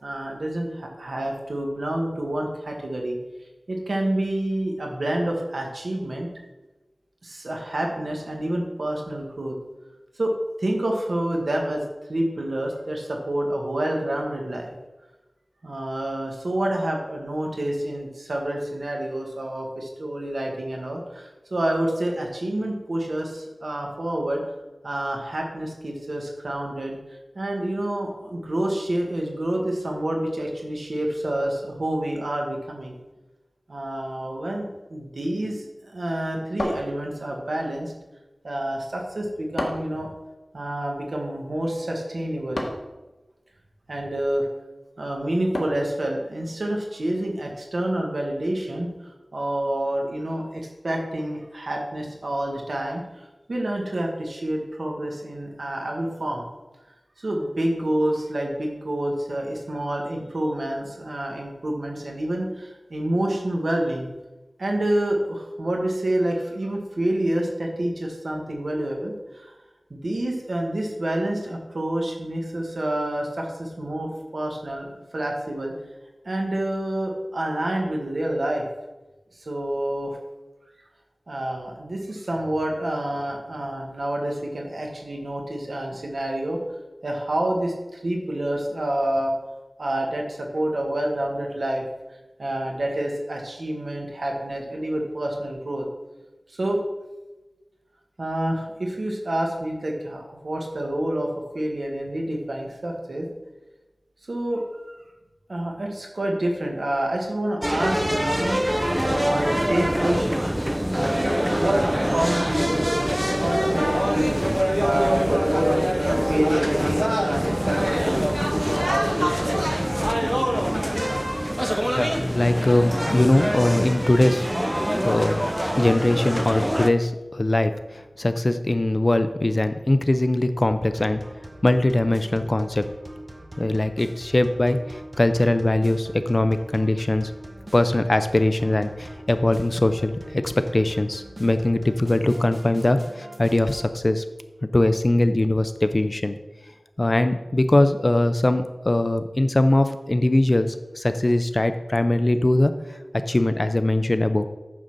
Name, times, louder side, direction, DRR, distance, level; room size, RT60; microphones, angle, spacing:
voice 1, 0.0-3.2 3.7-6.3 7.2-9.6 10.2-10.3 10.6-11.8 12.1-14.6 15.6-24.4 24.8-27.0 27.3-33.0 33.7-37.9 38.4-40.1 40.5-42.6 43.9-44.5 45.0-53.0 53.5-56.5 57.2-64.1 64.6-69.5 69.9-75.7 76.2-78.6 79.4-80.2 81.3-86.6 87.0-89.3 89.8-91.8 92.4-95.8 96.5-96.8 98.2-101.3 101.5-103.3 104.3-105.0 105.5-108.6 109.0-110.5 110.9-114.4 114.8-118.4 118.6-119.7 120.1-120.4, right 1 dB, 75° right, 0 dB, 1.5 m, -28 dB
sound 1, 36.6-37.5 39.6-40.0 42.5-43.0 45.5-46.0, left 1 dB, 70° left, 1.2 m, -31 dB
sound 2, 107.6-126.9, equal, 10° right, 0.5 m, -24 dB
voice 2, 121.9-124.5 125.0-125.5 125.8-131.2 131.6-132.8 133.6-137.3 137.7-144.2 144.6-146.4 147.0-152.7 153.3-154.5, left 1 dB, 40° left, 10 dB, 0.5 m, -21 dB
sound 3, 131.0-143.9, right 1 dB, 35° right, 1.1 m, -42 dB
9.0 x 3.9 x 6.4 m, 1.1 s
wide cardioid pair, 65°, 0 cm